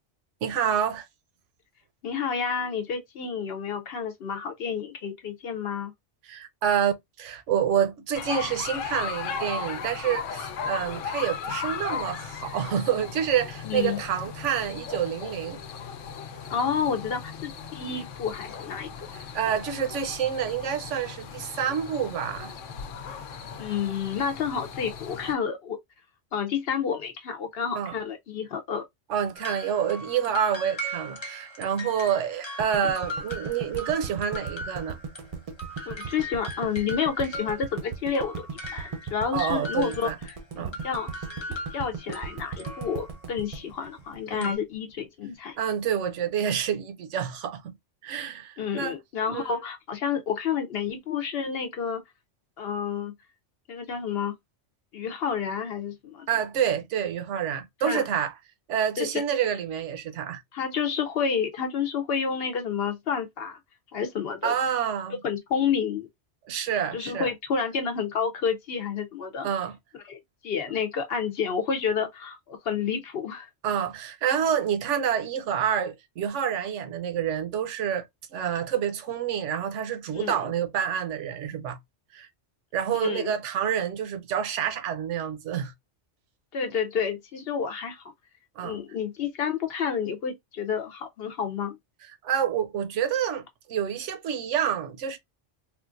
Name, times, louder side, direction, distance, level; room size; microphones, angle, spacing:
voice 1, 0.4-1.1 6.2-15.6 19.1-22.5 27.7-28.0 29.1-35.0 39.3-40.2 40.6-40.8 44.3-44.5 45.5-47.6 48.0-49.0 49.3-49.6 56.3-58.3 58.7-60.4 64.4-65.2 66.5-67.3 69.4-69.8 73.6-81.8 82.1-82.3 82.7-85.7 88.6-88.8 92.2-95.2, right 8 dB, 80° right, 1.0 m, -28 dB
voice 2, 2.0-5.9 13.6-14.0 16.5-19.1 23.6-25.8 26.3-28.9 32.8-32.9 35.9-38.5 38.7-41.1 41.5-45.6 48.6-52.0 52.6-53.1 53.7-54.4 54.9-56.3 57.8-58.0 59.0-59.2 60.5-63.6 63.9-64.5 65.2-66.1 66.9-69.5 70.1-73.5 80.1-80.4 82.9-83.3 86.5-88.0 88.6-91.8, left 6 dB, 60° left, 0.8 m, -30 dB
sound 1, 8.1-25.3, left 6 dB, 90° left, 1.0 m, -37 dB
sound 2, 29.3-35.3 35.6-40.3 40.7-43.2 44.4-44.6, equal, 30° left, 0.6 m, -39 dB
sound 3, 32.6-44.8, right 5 dB, 45° right, 0.5 m, -37 dB
3.6 x 2.4 x 2.4 m
omnidirectional pair, 1.2 m